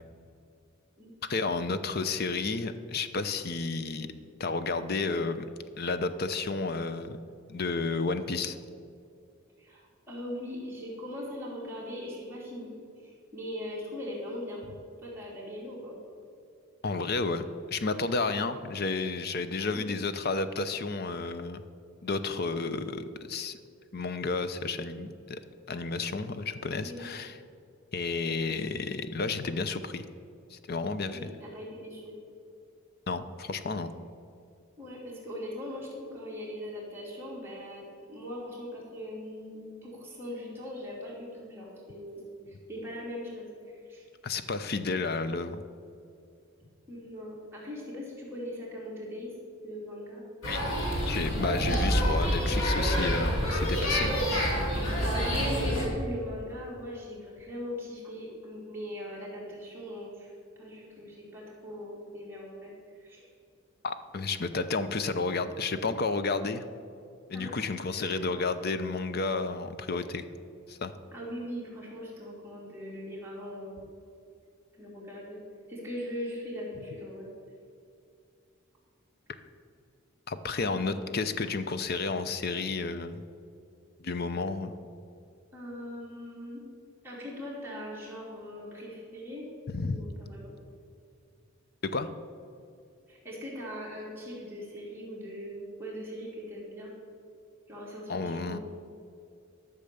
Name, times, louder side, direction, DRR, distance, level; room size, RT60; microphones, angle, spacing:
voice 1, 1.3-4.1 4.4-5.5 5.8-7.2 7.5-8.6 16.8-21.6 22.0-23.6 23.9-25.4 25.7-27.4 27.9-30.0 30.5-31.3 33.1-33.9 44.2-45.6 50.4-50.7 51.1-54.1 63.8-66.6 67.3-70.2 70.7-70.9 80.3-83.2 84.0-84.7 89.7-90.0 91.9-92.1 98.1-98.6, left 3 dB, 50° left, 11 dB, 0.6 m, -31 dB
voice 2, 9.6-14.6 15.0-15.9 19.6-19.9 22.5-22.8 26.7-27.2 31.1-32.2 34.8-42.2 42.5-44.1 46.9-49.3 49.6-50.2 51.6-51.8 55.0-60.3 60.6-62.7 63.0-63.2 67.3-67.6 67.9-68.3 71.1-73.8 74.8-75.4 75.7-77.3 80.6-81.0 85.5-86.6 87.0-89.4 89.8-90.5 93.1-96.9 97.7-98.6, equal, 10° right, -6 dB, 2.9 m, -40 dB
sound 1, 50.4-55.9, equal, 85° left, 3.1 m, -27 dB
12.0 x 6.8 x 6.8 m, 2.5 s
head